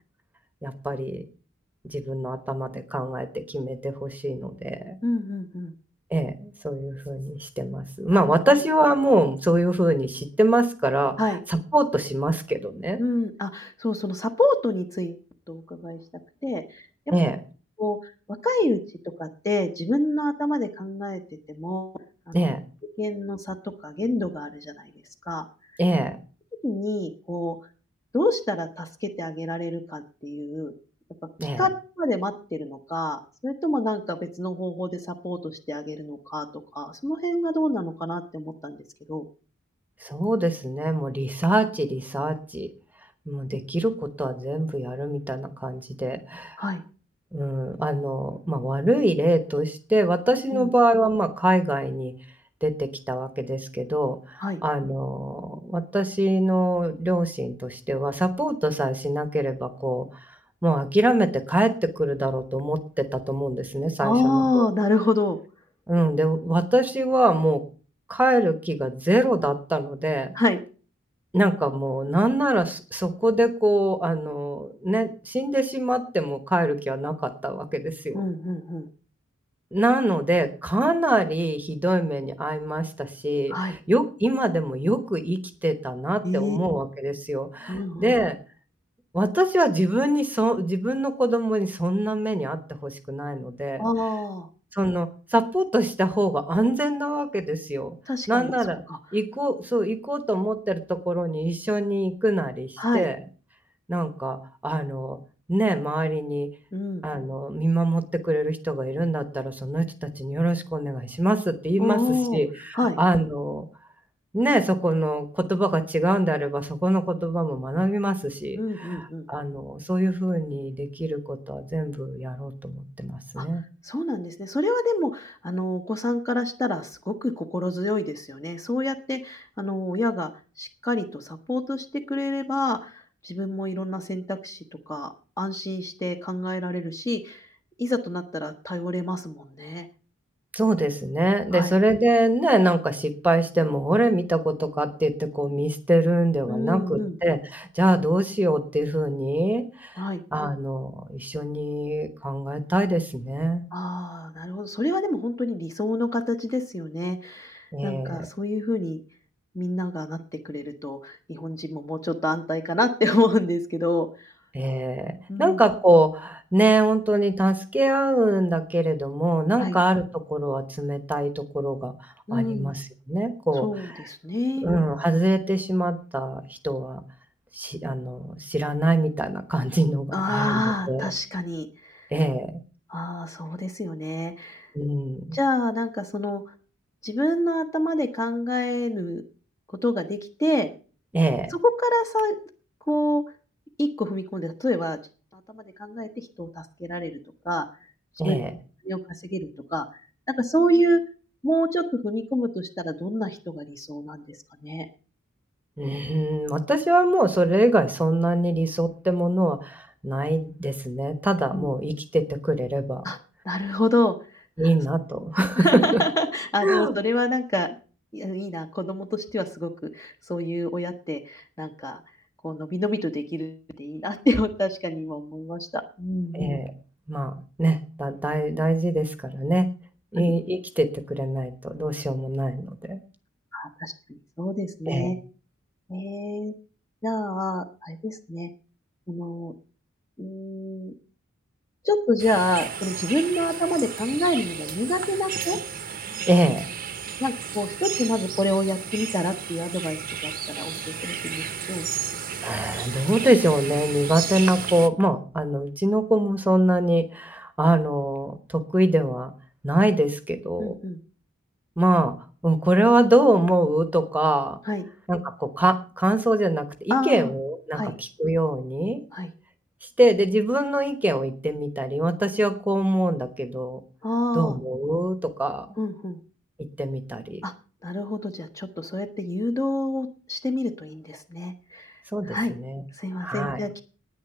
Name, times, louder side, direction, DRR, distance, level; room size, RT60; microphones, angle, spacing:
voice 1, 0.6-1.2 1.9-5.0 6.1-11.2 11.5-13.0 17.1-17.4 22.3-22.6 25.8-26.2 31.4-31.7 40.0-42.7 43.3-46.6 47.3-52.1 52.6-60.1 60.6-64.7 65.9-67.6 68.1-70.3 71.3-78.2 79.7-88.4 89.1-93.9 94.7-98.0 98.3-98.8 99.1-103.2 103.9-104.4 104.6-105.2 105.5-106.5 107.0-112.0 112.3-113.7 114.3-123.6 140.5-150.0 150.3-153.6 157.7-158.3 164.5-171.9 172.3-173.7 174.6-177.0 177.5-181.1 182.1-182.5 184.7-185.4 191.1-191.5 198.2-198.5 205.8-213.1 214.6-216.0 216.6-217.0 226.3-226.7 227.1-229.7 230.1-233.0 234.9-235.1 246.3-246.7 252.4-259.3 259.6-260.8 261.8-262.1 262.4-264.6 265.1-269.0 269.8-273.8 274.3-275.7 276.8-277.4 282.1-282.8 283.2-283.6, right 1 dB, 10° right, 11 dB, 1.1 m, -24 dB
voice 2, 5.0-5.7 8.1-8.7 11.2-11.4 13.0-15.2 15.5-16.0 16.4-16.9 17.8-18.1 18.4-18.8 19.2-21.2 21.5-22.0 22.3-22.5 23.0-23.6 23.8-24.9 25.3-25.5 26.6-27.6 28.1-30.7 31.6-31.7 32.0-36.5 36.7-39.2 46.6-46.8 50.5-50.7 54.4-54.6 64.0-65.4 70.3-70.6 78.1-78.9 83.5-83.8 86.2-86.6 87.6-88.2 93.8-94.5 98.1-98.5 98.9-99.0 102.8-103.1 106.7-107.0 111.8-112.4 112.7-113.0 118.5-119.2 123.4-123.5 123.8-130.3 130.6-134.6 134.9-135.1 135.4-137.5 137.8-139.9 141.5-141.7 146.5-147.2 150.0-150.2 153.7-159.0 159.5-164.3 165.3-165.6 169.6-169.8 172.3-172.7 173.6-174.7 180.1-182.1 182.9-184.7 185.3-186.4 187.0-189.2 189.8-190.7 191.5-192.3 192.9-193.2 193.8-195.0 195.3-197.1 197.4-197.6 198.2-198.4 198.8-199.9 200.4-201.0 201.4-204.9 211.5-211.7 213.0-213.2 213.4-214.7 215.6-217.7 218.1-222.0 222.4-226.6 230.2-230.3 233.5-235.2 235.9-236.5 237.0-238.5 239.1-239.5 240.2-240.9 241.8-245.6 247.2-251.9 260.6-261.0 264.7-264.8 266.9-267.3 267.7-267.9 269.1-269.3 274.0-274.6 275.8-276.2 277.4-277.5 277.8-282.6 283.0-283.8, left 1 dB, 15° left, 5 dB, 0.9 m, -27 dB
sound 1, 242.2-254.9, right 8 dB, 45° right, 0.9 m, -33 dB
10.0 x 9.6 x 6.9 m, 0.38 s
head